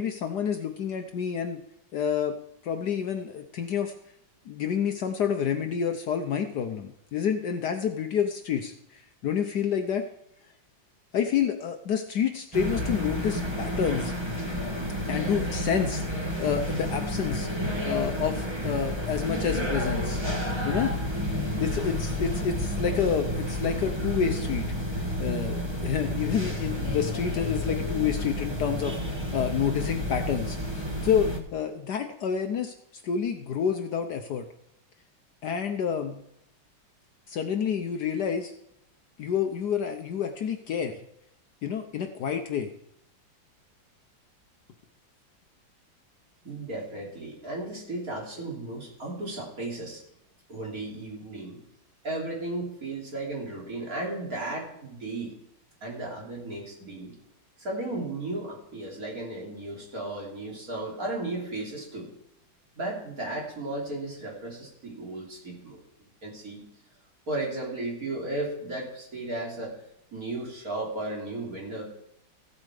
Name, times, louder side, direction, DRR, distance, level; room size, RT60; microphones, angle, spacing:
voice 1, 0.0-1.6 1.9-2.3 2.6-3.9 4.5-10.1 11.1-14.1 15.1-16.0 16.4-17.5 17.8-20.2 20.6-21.0 21.6-24.7 25.2-34.4 35.4-36.2 37.3-38.5 39.2-41.0 41.6-42.7, left 7 dB, 65° left, 6 dB, 1.2 m, -28 dB
sound 1, 12.5-31.4, left 1 dB, 15° right, 1.3 m, -30 dB
voice 2, 46.4-50.0 50.5-51.6 52.0-55.3 55.8-57.2 57.6-62.1 62.8-65.8 66.2-66.6 67.3-69.7 70.1-71.8, right 2 dB, 45° right, -3 dB, 3.8 m, -35 dB
15.5 x 8.3 x 4.9 m, 0.78 s
omnidirectional pair, 2.2 m